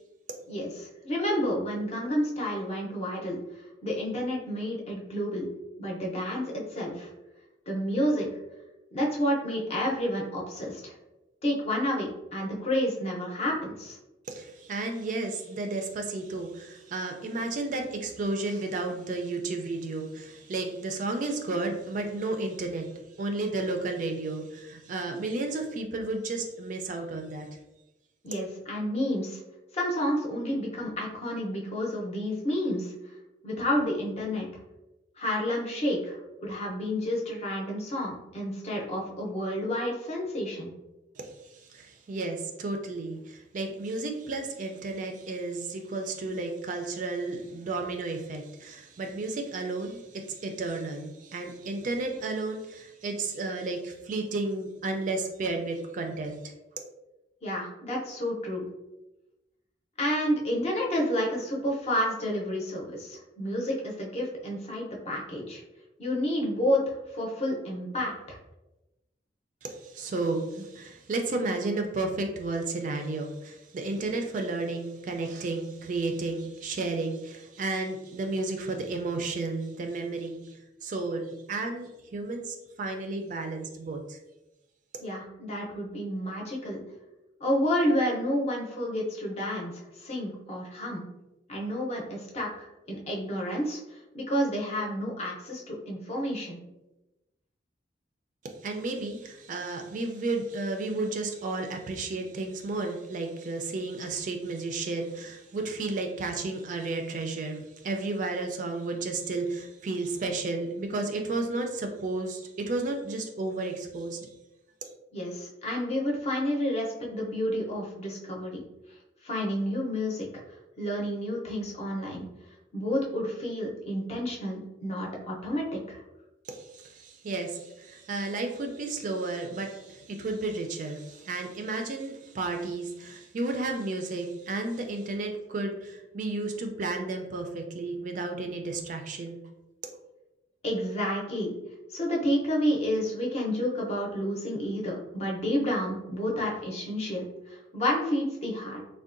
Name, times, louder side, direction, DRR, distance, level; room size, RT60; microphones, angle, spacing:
voice 1, 0.5-3.4 3.8-5.5 5.8-7.1 7.7-8.3 8.9-10.9 11.4-14.0 28.2-29.4 29.7-32.9 33.4-34.5 35.2-40.7 57.4-58.7 60.0-65.6 66.0-68.4 85.0-86.8 87.4-91.0 91.5-96.6 115.1-118.6 119.2-120.4 120.8-122.3 122.7-126.0 140.6-141.5 141.9-148.8, equal, 35° left, -1 dB, 0.6 m, -30 dB
voice 2, 14.3-27.6 41.2-56.5 69.6-84.2 98.6-114.3 114.8-114.9 126.5-139.4, right 3 dB, 45° right, 4 dB, 0.3 m, -33 dB
3.6 x 2.2 x 2.4 m, 0.99 s
head